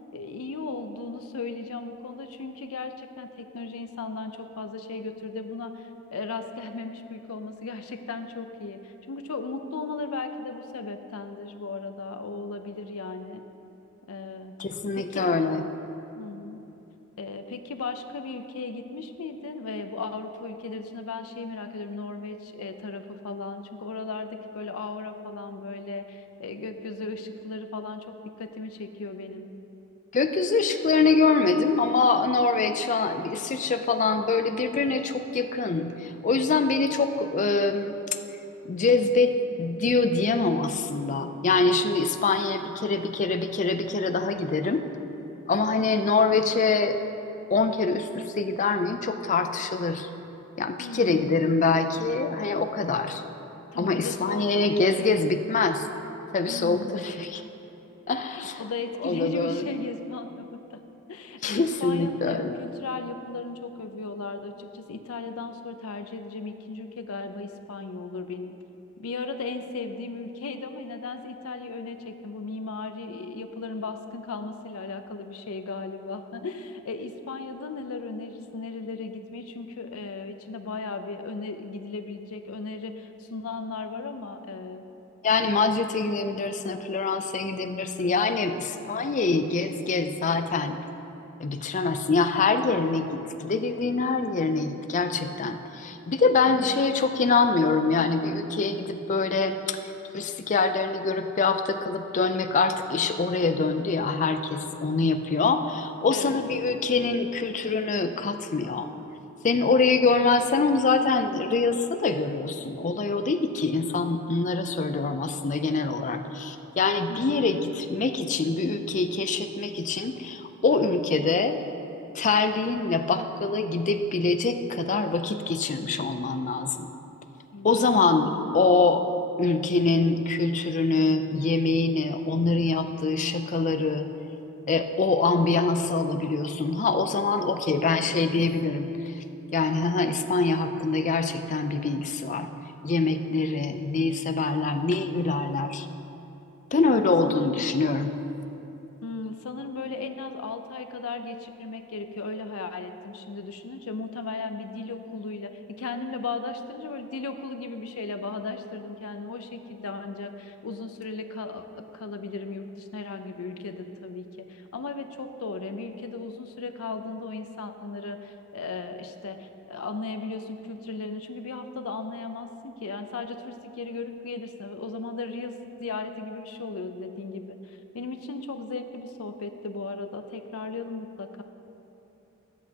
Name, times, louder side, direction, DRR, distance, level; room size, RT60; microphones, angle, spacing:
voice 1, 0.1-13.4 14.1-14.6 14.9-15.3 16.1-16.6 17.2-29.5 50.8-51.3 53.7-55.1 56.5-57.0 58.2-60.8 61.1-68.5 69.0-84.8 96.5-96.7 106.1-106.4 117.1-117.4 127.5-128.2 147.2-147.6 149.0-175.5 175.8-181.4, left 3 dB, 90° left, 8 dB, 0.5 m, -36 dB
voice 2, 14.6-15.6 30.1-38.0 38.6-39.3 39.6-44.8 45.5-47.0 47.5-50.1 50.6-53.2 53.7-55.9 56.3-57.4 58.1-58.6 59.0-59.6 61.4-62.6 85.2-90.8 91.4-108.9 109.4-121.6 122.1-126.9 127.6-129.0 129.4-134.1 134.7-139.2 139.5-142.5 142.8-145.9 146.7-148.1, left 4 dB, 35° left, 8 dB, 0.4 m, -24 dB
13.5 x 8.1 x 2.8 m, 2.9 s
head